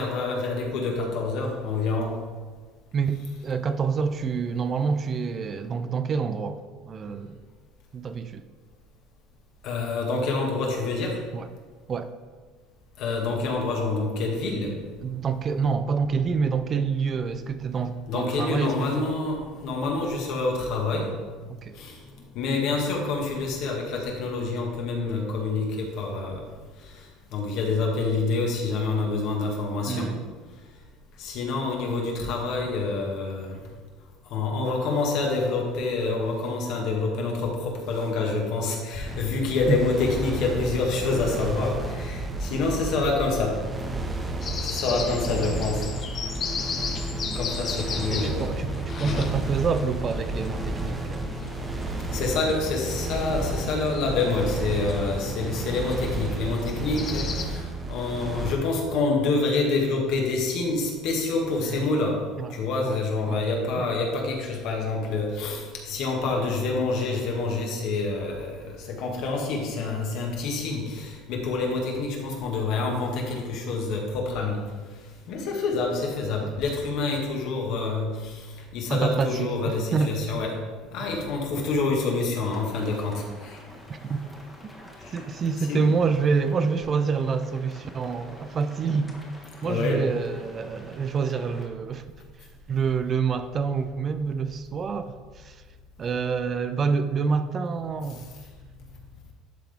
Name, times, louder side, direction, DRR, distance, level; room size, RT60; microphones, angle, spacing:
voice 1, 0.0-2.2 9.6-11.2 13.0-14.8 18.1-21.1 21.7-22.0 22.3-26.4 27.3-30.1 31.2-33.5 34.3-43.6 44.6-45.9 47.3-48.7 49.0-49.3 52.1-62.2 62.5-74.6 75.3-78.5 78.7-80.6 80.9-83.6 85.0-85.1 85.6-85.9 89.6-90.0, left 3 dB, 65° left, 0 dB, 1.6 m, -27 dB
voice 2, 2.9-7.5 7.9-8.4 11.3-11.5 11.9-12.1 15.0-19.1 21.6-21.8 29.9-30.2 39.7-39.8 48.1-51.3 61.6-61.9 62.4-62.5 62.8-63.0 63.3-63.4 63.8-63.9 78.9-80.2 83.9-84.2 84.6-84.7 85.1-89.1 89.6-92.0 92.7-95.6 96.0-98.3, right 5 dB, 35° right, 11 dB, 0.4 m, -27 dB
sound 1, 39.1-58.6, right 2 dB, 20° right, 0.8 m, -32 dB
sound 2, 44.4-57.4, left 5 dB, 40° left, 0.8 m, -36 dB
sound 3, 82.4-91.7, left 1 dB, 5° left, 1.4 m, -48 dB
11.5 x 3.9 x 3.5 m, 1.5 s
supercardioid pair, 105°, 0 cm